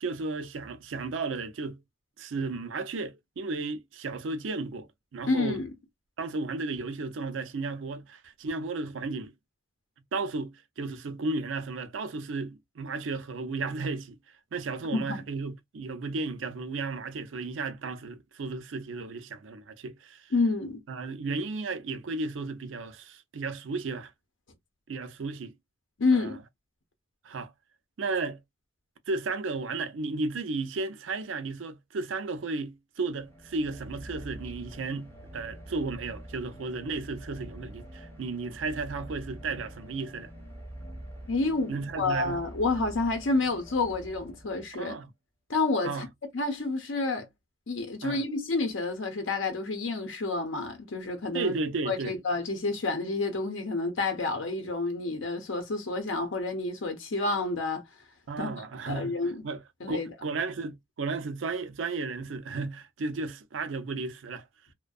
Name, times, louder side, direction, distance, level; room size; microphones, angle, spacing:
voice 1, 0.0-1.8 2.2-5.6 6.2-9.3 10.1-14.2 14.5-20.3 20.9-24.1 24.9-25.5 26.1-26.4 27.2-27.5 28.0-28.4 29.1-40.3 41.7-42.4 44.8-45.1 45.8-46.1 48.0-48.2 51.3-52.2 58.3-59.2 59.4-59.6 59.9-64.5, right 3 dB, 75° right, 0.5 m, -34 dB
voice 2, 5.3-5.7 14.9-15.2 20.3-20.8 26.0-26.4 41.3-44.9 45.5-46.1 46.3-47.2 47.7-51.5 51.9-57.8 58.4-58.5 58.9-59.4 59.8-60.1, left 3 dB, 80° left, 0.7 m, -29 dB
sound 1, 33.0-44.9, right 1 dB, 10° left, 1.4 m, -45 dB
2.5 x 2.2 x 2.3 m
head